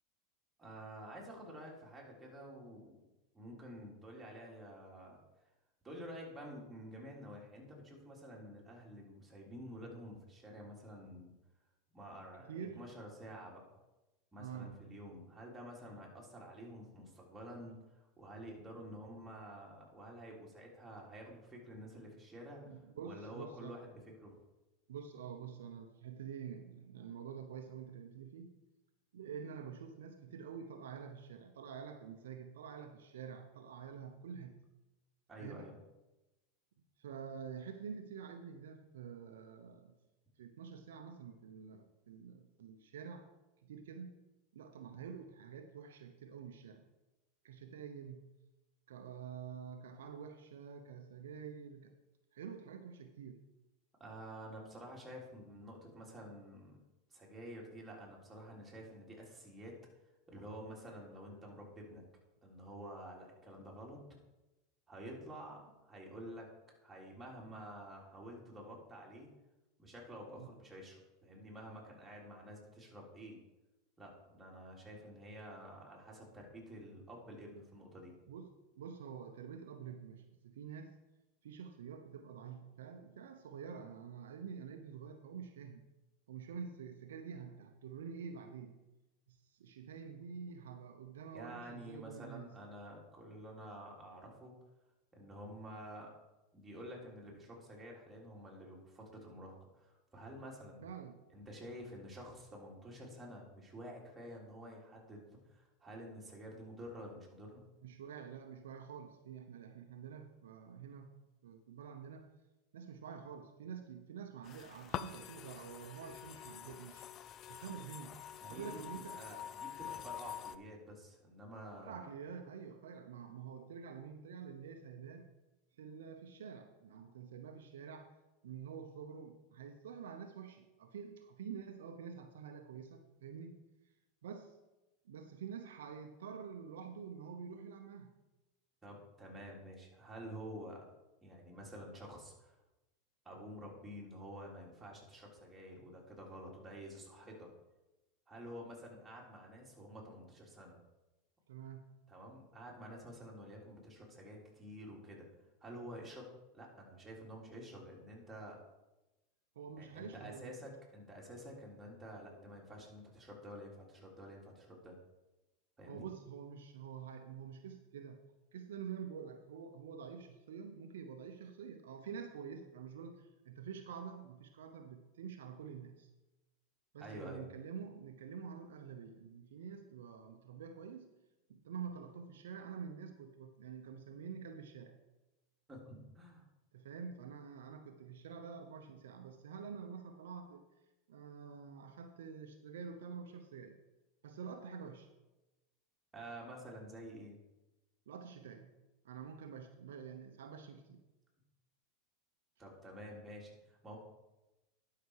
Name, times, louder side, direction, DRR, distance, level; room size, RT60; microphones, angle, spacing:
voice 1, 0.6-3.0 3.3-5.2 5.8-11.3 11.9-13.8 14.3-24.3 35.3-35.7 54.0-56.8 57.1-59.7 60.3-62.0 62.4-64.0 64.9-66.5 66.8-69.3 69.8-73.4 74.0-78.1 91.3-94.5 95.1-96.1 96.5-100.8 101.3-107.6 118.4-118.8 119.1-122.1 138.8-140.8 141.2-142.6 143.3-147.5 148.3-150.8 152.1-155.3 155.6-156.3 156.5-158.6 159.8-165.0 165.8-166.1 177.0-177.4 185.7-186.5 196.1-197.4 202.6-204.0, equal, 15° right, -3 dB, 3.5 m, -50 dB
voice 2, 12.5-12.8 14.4-14.9 22.6-23.8 24.9-28.6 29.1-34.7 35.4-35.7 37.0-40.0 40.4-43.3 43.6-44.3 44.5-46.9 47.4-48.3 48.9-51.9 52.3-53.5 70.4-70.5 78.3-81.0 81.4-85.8 86.3-88.8 89.3-92.6 100.8-101.2 107.8-112.3 112.7-117.1 117.5-118.2 118.5-119.2 121.8-125.3 125.8-128.1 128.4-133.6 134.2-134.6 135.0-138.1 151.5-152.0 159.6-160.5 165.9-176.1 176.9-181.1 181.5-185.0 186.7-190.7 191.1-193.8 194.2-195.1 198.1-198.7 199.0-201.0, right 7 dB, 80° right, 6 dB, 0.8 m, -48 dB
sound 1, 114.4-120.6, left 10 dB, 40° left, 0.5 m, -46 dB
11.5 x 5.8 x 4.8 m, 1.0 s
hypercardioid pair, 95°, 0 cm